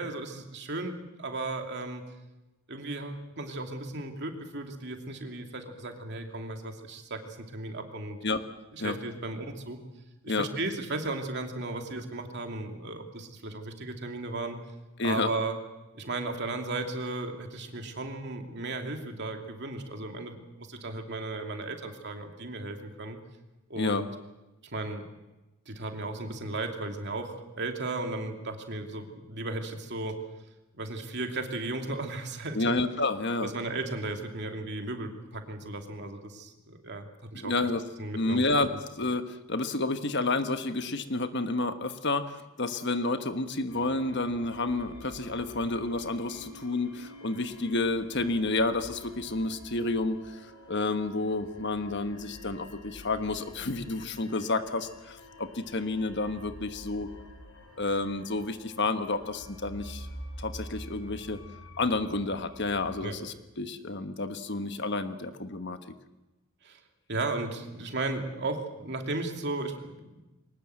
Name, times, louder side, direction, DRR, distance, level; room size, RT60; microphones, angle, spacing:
voice 1, 0.0-2.0 2.7-8.2 8.7-9.8 10.2-14.6 15.0-15.6 15.9-23.2 23.7-24.0 24.7-25.0 25.7-30.2 30.7-32.7 33.4-37.1 37.3-37.7 38.0-38.8 63.0-63.2 66.6-66.8 67.1-70.2, right 2 dB, 55° right, 4 dB, 2.7 m, -35 dB
voice 2, 15.0-15.3 23.8-24.1 32.5-33.5 37.3-37.8 38.1-38.7 39.0-57.1 57.8-60.1 60.4-61.4 61.8-65.8, left 2 dB, 55° left, 9 dB, 1.3 m, -30 dB
sound 1, 43.7-63.0, equal, 75° left, 6.5 m, -47 dB
23.0 x 20.0 x 7.8 m, 1.0 s
head